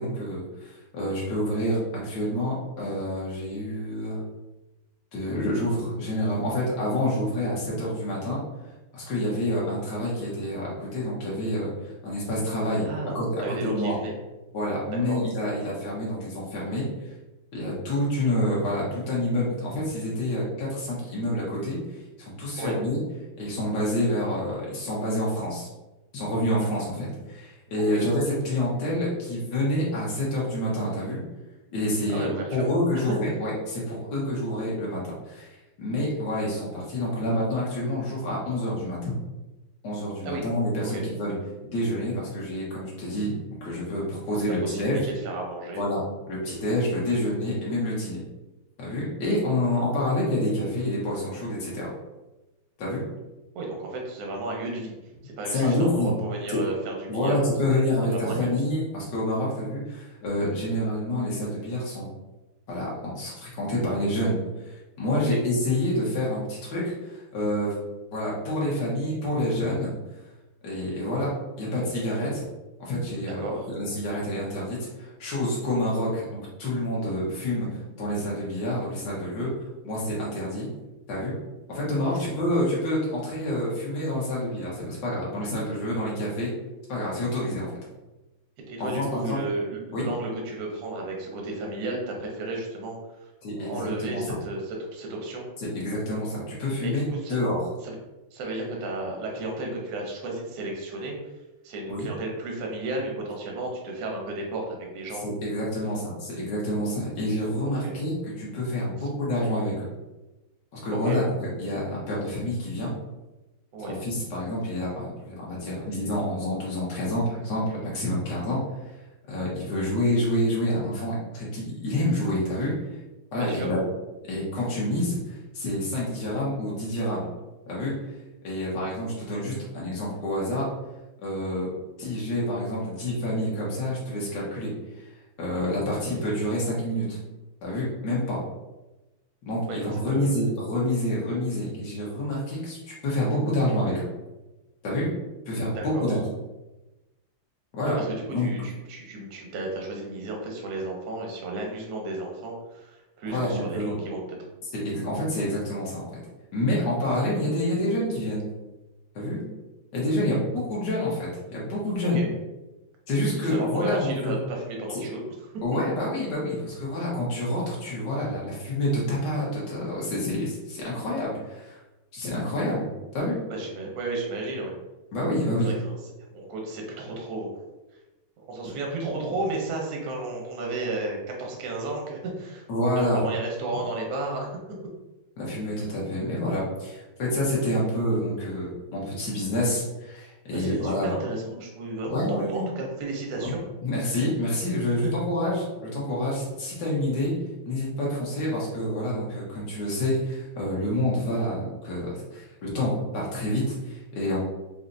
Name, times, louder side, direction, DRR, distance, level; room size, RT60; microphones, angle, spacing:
voice 1, 0.0-4.2 5.1-8.4 8.9-11.7 12.0-12.9 13.1-14.0 14.5-16.9 17.5-21.8 22.2-23.0 23.4-25.7 26.1-31.2 31.7-39.1 39.8-41.3 41.6-43.3 43.6-45.0 45.8-48.2 48.8-51.9 52.8-53.0 55.5-56.1 57.1-62.1 62.7-64.4 64.6-67.7 68.1-69.9 70.6-72.4 72.8-77.7 78.0-79.5 79.8-80.7 81.1-81.3 81.7-86.5 86.9-87.8 88.8-89.4 89.9-90.1 93.4-94.2 95.6-97.6 101.9-102.1 105.2-109.9 110.7-111.3 111.6-112.9 113.9-115.1 115.4-118.6 119.3-122.7 123.3-123.8 124.3-127.2 127.7-127.9 128.4-130.7 131.2-131.7 132.0-134.7 135.4-137.2 137.6-138.4 139.5-144.0 144.8-145.1 145.5-146.2 147.7-148.0 148.3-148.5 153.3-153.9 154.8-156.1 156.5-158.4 159.2-159.4 159.9-162.2 163.1-164.3 164.9-165.0 165.6-171.8 172.1-172.9 173.1-173.4 175.1-175.7 182.7-183.2 185.4-191.1 192.1-192.6 193.4-193.5 193.8-197.3 197.7-204.5, left 1 dB, 55° left, -5 dB, 1.8 m, -28 dB
voice 2, 12.8-13.1 13.4-14.2 14.9-15.2 22.6-22.8 32.1-32.6 33.1-33.2 40.2-40.4 40.8-41.0 44.6-45.8 53.5-54.9 55.2-58.5 65.3-65.4 73.2-73.7 82.1-82.3 88.7-93.3 93.6-95.5 96.8-97.4 97.8-98.0 98.3-101.2 101.6-105.3 107.6-107.9 111.0-111.2 113.7-113.9 123.4-123.7 139.7-140.4 145.7-146.1 148.0-154.2 162.1-162.3 163.4-165.2 173.5-174.8 175.6-175.9 176.3-177.5 178.5-184.5 190.5-193.7 195.0-195.1, right 2 dB, 60° right, 0 dB, 1.1 m, -33 dB
5.6 x 2.5 x 2.6 m, 1.1 s
omnidirectional pair, 2.4 m